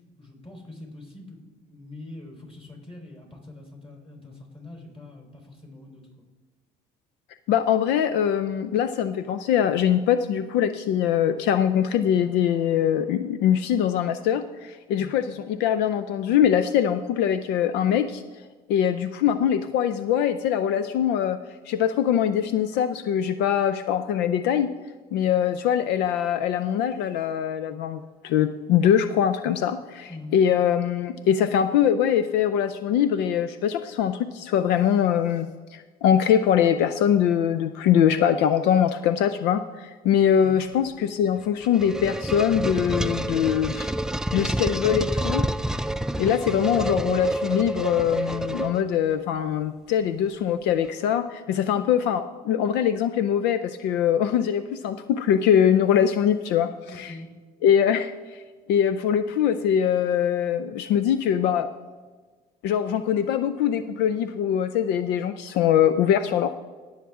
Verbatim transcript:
Je pense que c'est possible, mais il euh, faut que ce soit clair et à partir d'un certain, d'un certain âge et pas, pas forcément un autre, quoi. Bah, en vrai, heu, là, ça me fait penser à j'ai une pote du coup là qui, heu, qui a rencontré des des, heu, u une fille dans un master et du coup, elles se sont hyper bien entendues, mais la fille, elle est en couple avec, heu, un mec et heu, du coup, maintenant les trois ils se voient et tu sais la relation, heu, je sais pas trop comment ils définissent ça parce que j'ai pas je suis pas rentrée dans les détails, mais heu, tu vois, elle elle a elle a mon âge là, elle a elle a vingt-deux je crois, un truc comme ça et hem et ça fait un peu, ouais, effet relation libre et heu, je suis pas sûre que ce soit un truc qui soit vraiment, hem ancré pour les personnes de, de plus de, je sais pas, quarante ans, un truc comme ça, tu vois. Mais euh, je pense que c'est en fonction des personnes, de, de, de ce qu'elles veulent et tout. Et là, c'est vraiment genre relation libre, euh, en mode, enfin, euh, les deux sont ok avec ça. Mais ça fait un peu, enfin, en vrai, l'exemple est mauvais parce que euh, on dirait plus un couple qu'une relation libre, tu vois. Et, euh, et pour le coup, c'est, euh, je me dis que, bah, genre, j'en connais pas beaucoup des couples libres ou tu sais, des, des gens qui sont euh, ouverts sur leur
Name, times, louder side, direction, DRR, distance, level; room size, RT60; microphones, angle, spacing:
voice 1, 0.0-6.0 15.0-15.1 30.1-30.3 40.4-40.6 56.9-57.3, left 2 dB, 35° left, 0 dB, 4.2 m, -43 dB
voice 2, 7.5-18.2 18.7-21.4 21.7-24.7 25.1-43.9 44.3-45.5 46.2-57.1 57.6-58.4 58.7-61.7 62.6-66.6, left 9 dB, 90° left, 11 dB, 0.5 m, -23 dB
sound 1, 41.4-49.1, right 1 dB, 5° right, 0.3 m, -28 dB
18.5 x 7.2 x 3.7 m, 1.4 s
cardioid pair, 110°, 17 cm